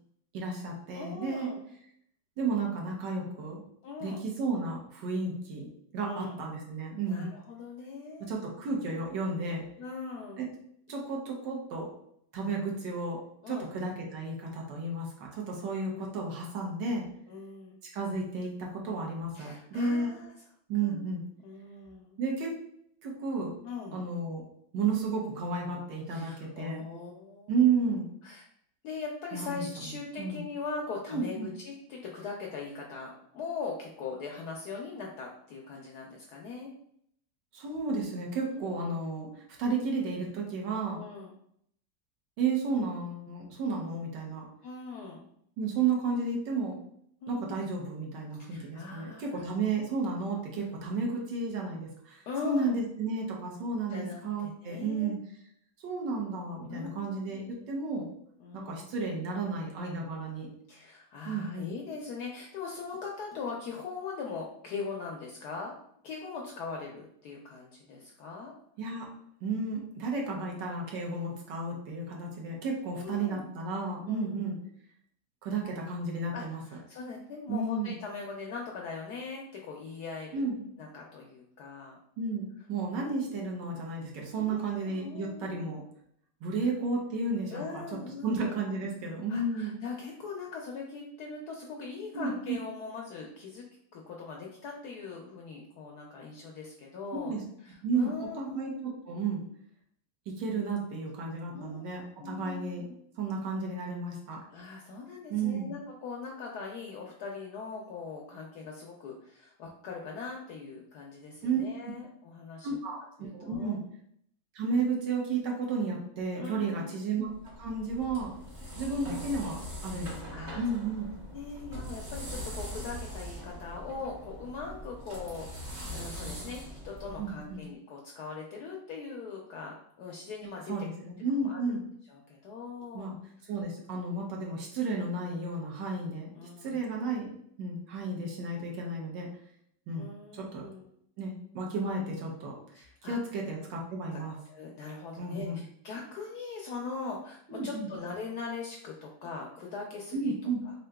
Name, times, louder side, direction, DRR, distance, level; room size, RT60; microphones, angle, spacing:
voice 1, 0.3-1.5 2.4-3.6 4.0-7.3 8.2-9.6 10.4-10.5 10.9-11.9 12.3-13.2 13.5-17.1 17.9-20.1 20.7-21.2 22.2-22.5 23.0-23.6 23.9-24.4 24.7-26.8 27.5-28.1 29.3-29.6 30.2-30.4 31.1-31.5 37.5-41.0 42.4-44.5 45.6-46.8 47.3-55.2 55.8-58.1 58.5-60.5 61.3-61.7 68.8-69.1 69.4-74.6 75.4-76.6 77.5-77.9 80.3-80.6 82.2-85.8 86.4-87.8 88.2-89.8 92.1-92.3 97.1-97.4 97.8-99.4 100.3-102.8 103.2-104.4 105.3-105.7 111.4-111.6 112.6-113.8 114.5-117.3 117.6-118.3 118.8-121.1 127.2-127.6 130.4-131.8 132.9-133.1 133.5-136.3 136.6-137.3 137.6-139.3 139.9-140.7 141.2-142.6 143.0-144.4 145.2-145.6 147.5-147.9 150.1-150.6, right 3 dB, 70° right, -1 dB, 1.4 m, -32 dB
voice 2, 0.9-1.6 3.8-4.2 6.0-6.4 7.0-8.4 9.8-10.4 13.4-13.7 15.6-15.9 17.3-17.8 19.3-20.3 20.8-21.1 21.4-22.2 23.6-24.0 26.1-27.5 28.2-28.5 28.8-36.7 38.5-39.4 40.9-41.4 44.6-45.3 47.2-47.6 48.5-49.4 52.3-52.8 53.9-55.2 56.7-57.4 58.4-59.0 60.7-65.8 66.0-68.5 73.0-73.4 74.1-74.3 76.3-80.5 80.8-82.0 82.8-83.4 84.3-85.7 87.5-88.8 89.3-97.3 97.6-98.6 101.5-102.9 104.3-112.8 113.2-113.8 116.3-116.9 119.9-120.6 121.3-130.7 131.4-131.8 132.1-133.1 134.0-134.2 136.3-136.9 139.9-140.8 142.7-143.2 144.1-145.5 145.8-150.3 150.6-150.7, left 4 dB, 75° left, -1 dB, 0.9 m, -41 dB
sound 1, 117.3-127.7, equal, 40° right, 1.3 m, -42 dB
3.9 x 3.7 x 2.2 m, 0.69 s
omnidirectional pair, 2.1 m